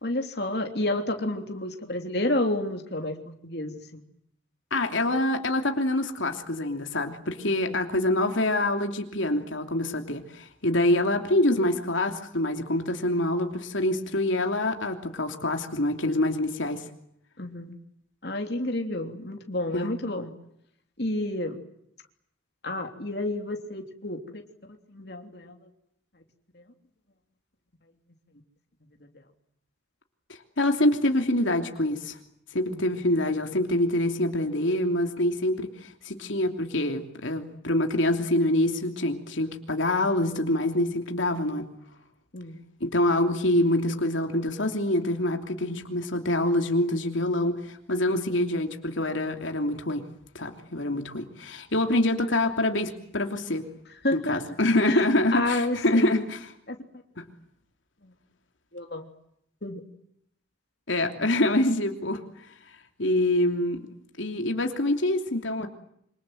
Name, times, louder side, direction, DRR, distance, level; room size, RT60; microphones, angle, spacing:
voice 1, 0.0-4.0 17.4-17.7 18.2-20.3 21.0-21.5 22.6-24.4 24.9-25.5 29.0-29.1 32.7-32.8 42.3-42.6 48.1-48.3 54.0-54.4 54.9-55.0 55.3-56.2 56.7-56.8 58.7-59.1 59.6-59.8 65.6-65.7, left 1 dB, 55° left, 4 dB, 3.2 m, -30 dB
voice 2, 4.7-16.9 19.7-19.9 30.6-32.2 32.5-41.6 42.8-50.0 50.3-53.7 54.1-56.5 57.2-57.3 60.9-62.2 63.0-63.8 64.2-65.7, left 1 dB, 80° left, 4 dB, 3.0 m, -25 dB
27.0 x 26.0 x 7.9 m, 0.74 s
head